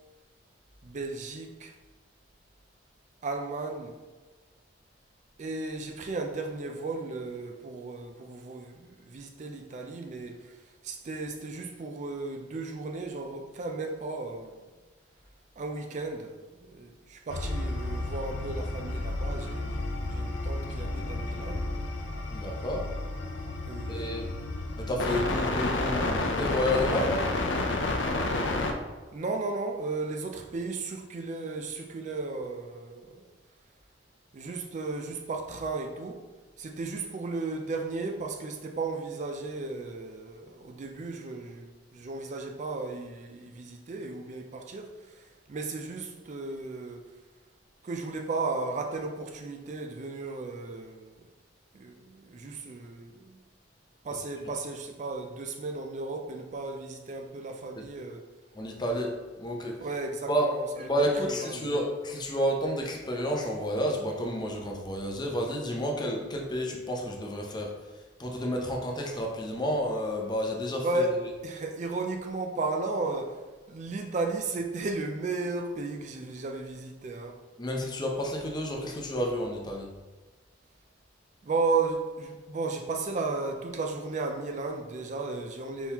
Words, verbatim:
Belgique, Allemagne. Et j'ai pris un dernier vol euh, pour, euh, pour vo- visiter l'Italie, mais c'était c'était juste pour euh, deux journées, genre, enfin même pas euh, un week-end. Euh, Je suis parti euh, voir un peu la famille là-bas, j'ai j'ai une tante qui habite à Milan. D'accord. Et Et et t'as fait tout, tout, tout tes voyages là-bas? non, non, non, euh, les autres pays circulaient, circulaient euh, juste, euh, juste par train et tout. C'était juste pour le dernier parce que c'était pas envisagé euh, au début, je je- j'envisageais pas y, y visiter ou bien y partir. Mais c'est juste euh, que je voulais pas rater l'opportunité de venir euh, euh, juste euh, passer, passer, je sais pas, deux semaines en Europe et ne pas visiter un peu la famille. euh. En Italie. Ok. Ouais, exactement, Bah, parce que bah écoute, si tu, si tu as autant d'expérience en voyage, bah comme moi je compte voyager, vas-y, dis-moi quel, quel pays tu penses que je devrais faire. Pour te mettre en contexte rapidement, euh, bah j'ai déjà fait. Ouais, ironiquement parlant, euh, l'Italie c'était le meilleur pays que j'ai- j'avais visité, hein. Même si tu as passé que deux jours, qu'est-ce que tu as vu en Italie? Bon, je- bon, j'ai passé la- toute la journée à Milan déjà. euh, J'en ai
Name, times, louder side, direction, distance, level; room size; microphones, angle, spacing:
voice 1, 0.8-1.7 3.2-4.0 5.4-10.5 10.8-14.6 15.6-21.7 23.6-24.1 29.1-33.3 34.3-36.2 36.6-47.1 47.8-51.3 51.7-53.4 54.0-58.2 59.8-60.9 61.2-61.7 70.8-73.4 73.7-77.4 81.4-85.9, right 3 dB, 40° right, 0.4 m, -34 dB
sound 1, 17.3-28.7, left 2 dB, 70° left, 0.5 m, -31 dB
voice 2, 22.3-22.8 23.9-24.2 24.8-27.3 58.6-59.1 59.4-59.7 60.3-60.5 60.8-67.7 68.2-71.0 77.6-79.9, equal, 20° left, 0.6 m, -30 dB
4.3 x 3.7 x 2.8 m
head